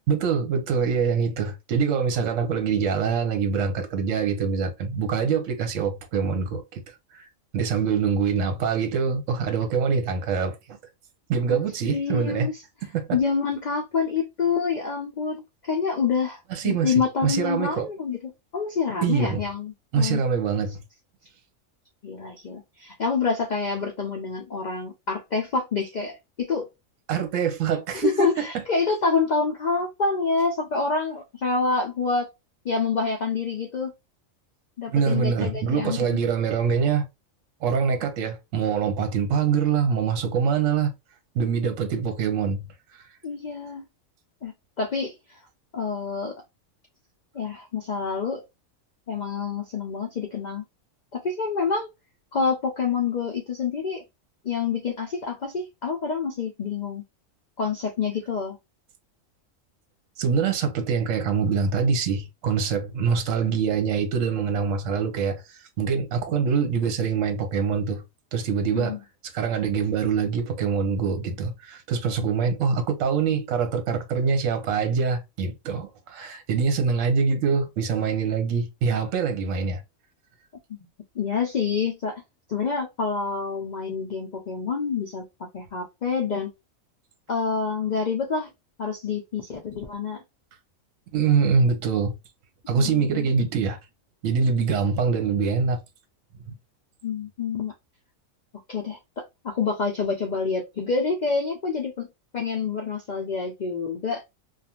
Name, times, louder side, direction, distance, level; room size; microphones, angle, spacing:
voice 1, 0.1-6.8 7.1-7.3 7.5-10.8 11.3-12.5 12.9-13.2 16.5-16.9 17.2-17.9 19.0-19.4 19.9-20.8 27.1-28.3 34.9-37.0 37.6-40.9 41.3-42.7 43.0-43.1 60.2-68.0 68.3-69.0 69.3-79.8 91.1-92.1 92.7-93.8 94.2-95.8, right 6 dB, 75° right, 1.0 m, -24 dB
voice 2, 11.5-12.6 13.1-18.2 18.5-20.2 22.0-26.7 27.9-32.3 32.6-33.9 34.8-36.2 43.2-43.9 44.4-45.4 45.7-46.4 47.3-48.4 49.1-50.6 51.1-51.9 52.3-54.0 54.4-57.0 57.6-58.6 68.7-69.0 80.7-80.9 81.1-82.2 82.5-85.2 85.5-86.5 87.3-88.5 88.8-90.2 92.7-93.3 97.0-97.7 98.7-102.1 102.3-104.2, left 5 dB, 70° left, 0.4 m, -27 dB
2.5 x 2.4 x 2.8 m
omnidirectional pair, 1.4 m